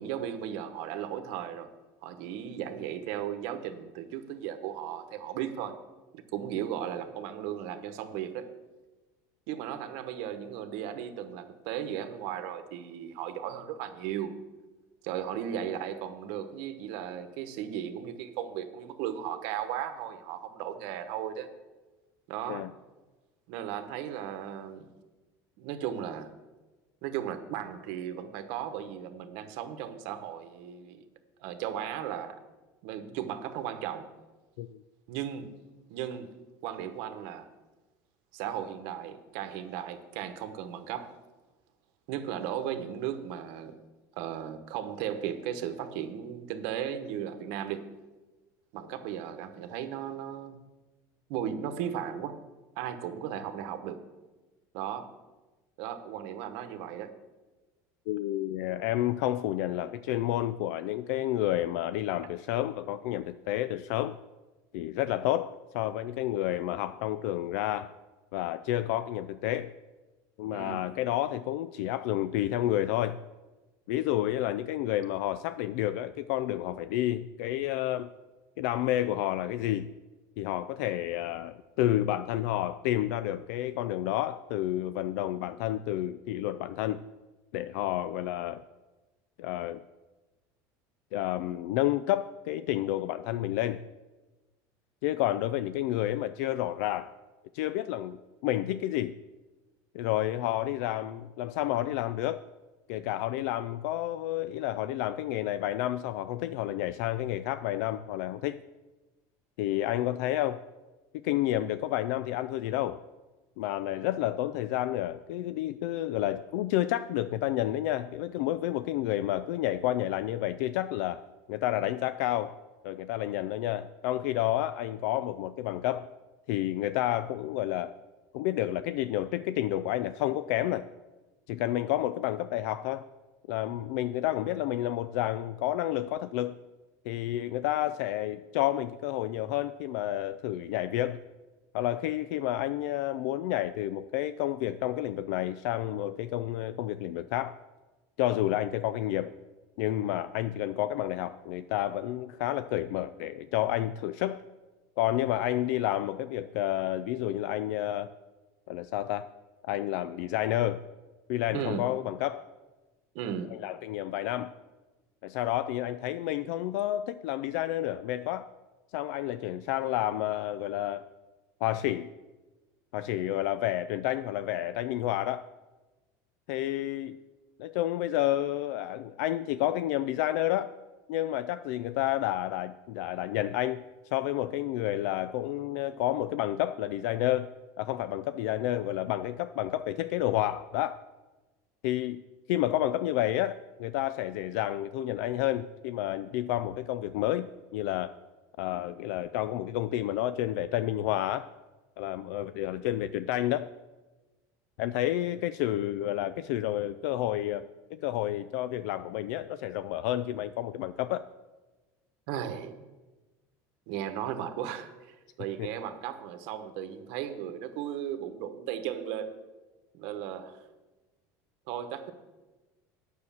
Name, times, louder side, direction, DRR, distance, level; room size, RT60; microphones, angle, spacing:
voice 1, 0.0-1.7 2.0-5.8 6.1-8.5 9.5-14.4 15.0-21.5 22.3-22.7 23.5-24.9 25.6-26.3 27.0-31.0 31.4-32.4 32.8-34.1 35.1-35.5 35.9-36.3 36.6-37.5 38.3-41.1 42.1-43.8 44.2-47.8 48.7-50.6 51.3-52.4 52.8-54.0 54.7-55.1 55.8-57.2 70.5-70.8 161.5-161.9 163.1-163.5 212.3-212.8 213.9-219.3 219.9-220.6 221.7-222.1, right 10 dB, 70° right, 9 dB, 1.1 m, -36 dB
voice 2, 58.1-64.2 64.7-67.9 68.3-69.7 70.4-73.2 73.9-78.1 78.6-79.9 80.4-87.0 87.5-88.6 89.4-89.8 91.1-93.8 95.0-97.1 97.5-99.1 99.9-102.4 102.9-108.6 109.6-110.6 111.1-113.0 113.6-121.2 121.5-122.6 122.8-126.1 126.5-127.9 128.3-130.9 131.5-133.1 133.5-136.6 137.1-141.2 141.7-147.6 148.2-149.3 149.8-154.4 155.0-158.1 158.7-159.3 159.6-160.8 161.3-162.4 163.5-164.5 165.2-168.5 168.9-171.1 171.6-172.1 172.9-175.5 176.5-177.2 177.6-180.7 181.1-183.8 184.1-187.5 187.8-191.0 191.8-192.2 192.5-198.1 198.6-201.5 202.0-203.7 204.8-211.2 215.6-215.7, left 14 dB, 85° left, 14 dB, 0.3 m, -30 dB
9.6 x 6.3 x 7.1 m, 1.2 s
cardioid pair, 155°, 8 cm